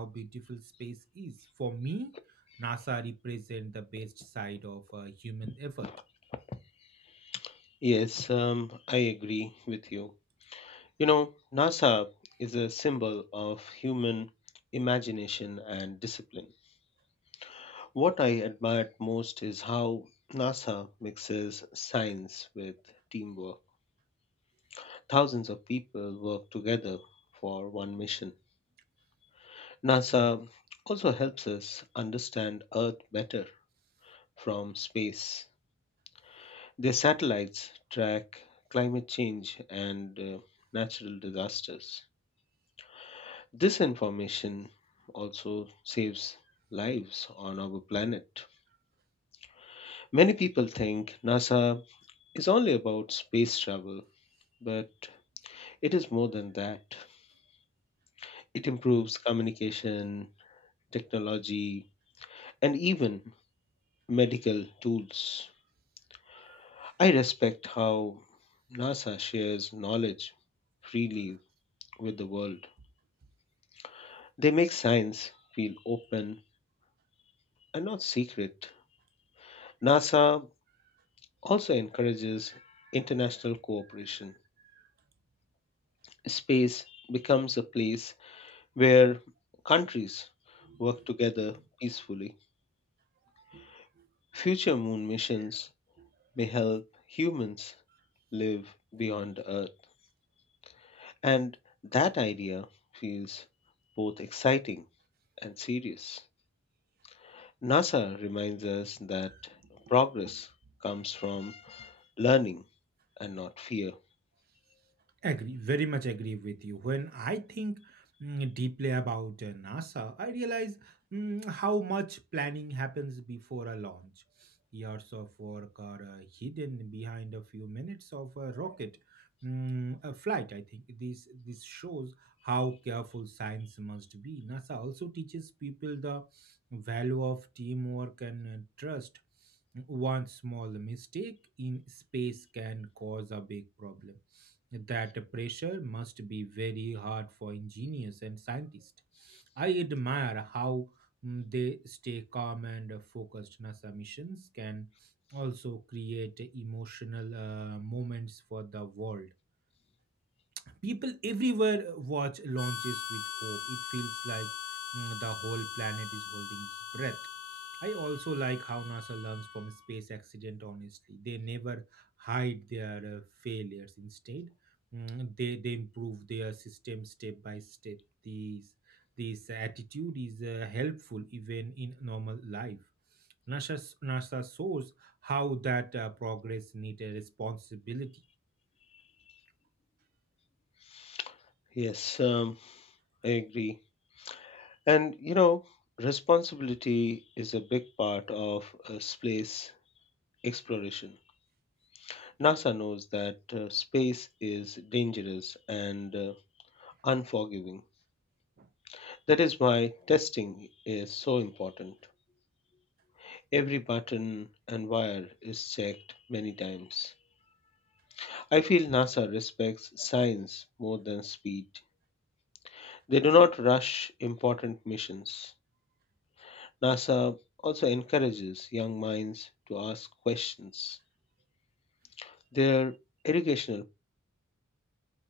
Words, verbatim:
how beautiful space is. For me, NASA represent the best side of uh, human effort. Yes, um, I agree with you. You know, NASA is a symbol of human imagination and discipline. What I admire most is how NASA mixes science with teamwork. Thousands of people work together for one mission. NASA also helps us understand Earth better from space. Their satellites track climate change and uh, natural disasters. This information also saves lives on our planet. Many people think NASA is only about space travel, but it is more than that. It improves communication, technology, and even medical tools. I respect how NASA shares knowledge freely with the world. They make science feel open and not secret. NASA also encourages international cooperation. Space becomes a place where countries work together peacefully. Future moon missions may help humans live beyond Earth. And that idea feels both exciting and serious. NASA reminds us that progress comes from learning and not fear. Agree, very much agree with you. When I think mm, deeply about uh, NASA, I realize mm, how much planning happens before a launch. Years of work are uh, hidden behind a few minutes of a rocket mm, a flight. I think this this shows how careful science must be. NASA also teaches people the value of teamwork and uh, trust. One small mistake in space can cause a big problem. That pressure must be very hard for engineers and scientists. I admire how mm, they stay calm and focused. NASA missions can also create emotional uh, moments for the world. People everywhere watch launches with hope. It feels like mm, the whole planet is holding its breath. I also like how NASA learns from space accident honestly. They never hide their uh, failures. Instead, mm, they, they improve their system step by step. These this attitude is uh, helpful even in normal life. NASA, NASA shows how that uh, progress need a responsibility. Yes, um, I agree. And you know, responsibility is a big part of uh, space exploration. NASA knows that uh, space is dangerous and uh, unforgiving. That is why testing is so important. Every button and wire is checked many times. I feel NASA respects science more than speed. They do not rush important missions. NASA also encourages young minds to ask questions. Their educational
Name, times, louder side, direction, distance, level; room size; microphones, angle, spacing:
voice 1, 0.0-2.1 2.6-5.9 58.9-59.0 66.3-66.6 84.0-84.1 90.6-90.9 93.5-93.7 96.0-96.1 109.3-109.4 109.8-109.9 110.3-110.4 111.8-111.9 115.2-124.1 124.4-132.1 132.4-139.1 139.7-141.8 142.1-148.7 149.2-150.9 151.2-154.9 155.3-159.3 160.8-167.2 167.8-174.5 174.9-178.0 178.2-178.7 179.2-182.8 183.5-188.2 208.6-208.7, right 4 dB, 45° right, 0.4 m, -37 dB
voice 2, 7.8-10.1 10.5-12.1 12.4-14.3 14.7-16.5 17.4-20.0 20.3-22.7 23.1-23.5 24.7-27.0 27.4-28.3 29.4-30.5 30.9-33.5 34.1-35.4 36.3-38.4 38.7-40.4 40.7-42.0 42.8-44.7 45.1-46.4 46.7-48.5 49.6-51.8 52.3-54.0 54.6-55.2 55.4-57.1 58.2-60.3 60.9-61.8 62.3-63.2 64.1-65.5 66.3-68.2 68.7-70.3 70.8-71.4 72.0-72.6 73.8-76.4 77.7-78.7 79.4-80.5 81.4-82.7 82.9-84.3 86.2-89.2 89.6-90.3 90.8-92.3 93.7-93.8 94.3-95.7 96.4-96.8 97.1-97.7 98.3-99.7 100.9-101.5 101.9-102.7 102.9-103.4 104.0-104.8 105.4-106.2 107.2-109.6 109.9-110.5 110.8-112.6 113.2-114.0 190.9-191.3 191.8-192.8 193.2-193.7 194.2-195.6 196.0-199.7 200.4-201.2 202.0-206.3 206.8-207.8 208.9-211.9 213.2-216.0 216.3-217.1 218.2-221.6 222.7-225.5 226.4-227.4 227.6-231.0 232.2-232.9 233.2-233.8, left 5 dB, 30° left, 0.3 m, -30 dB
Harmonica, 162.6-169.8, left 9 dB, 80° left, 0.6 m, -41 dB
4.4 x 2.8 x 2.8 m
head